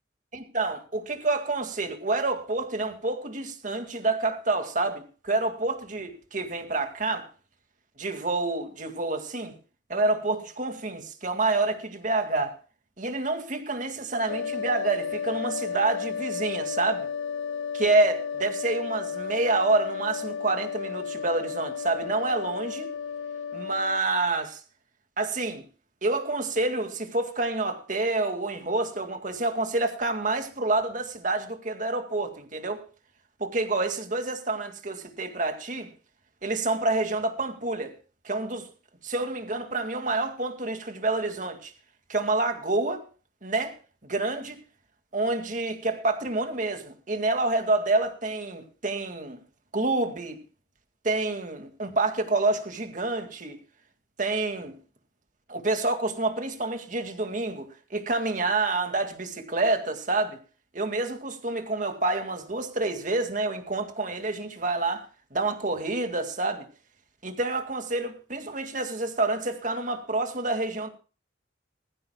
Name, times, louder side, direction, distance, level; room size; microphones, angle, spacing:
voice 1, 0.3-7.3 8.0-9.5 9.9-12.6 13.0-17.1 17.7-22.9 23.5-24.6 25.2-25.6 26.0-32.8 33.4-35.9 36.4-38.0 38.2-38.7 39.0-41.7 42.1-43.0 43.4-43.8 44.0-44.6 45.1-49.4 49.7-50.4 51.0-53.6 54.2-54.8 55.5-60.4 60.7-66.7 67.2-70.9, right 2 dB, 40° right, 2.1 m, -28 dB
sound 1, 14.3-24.0, left 6 dB, 85° left, 0.5 m, -33 dB
20.5 x 15.0 x 2.3 m
head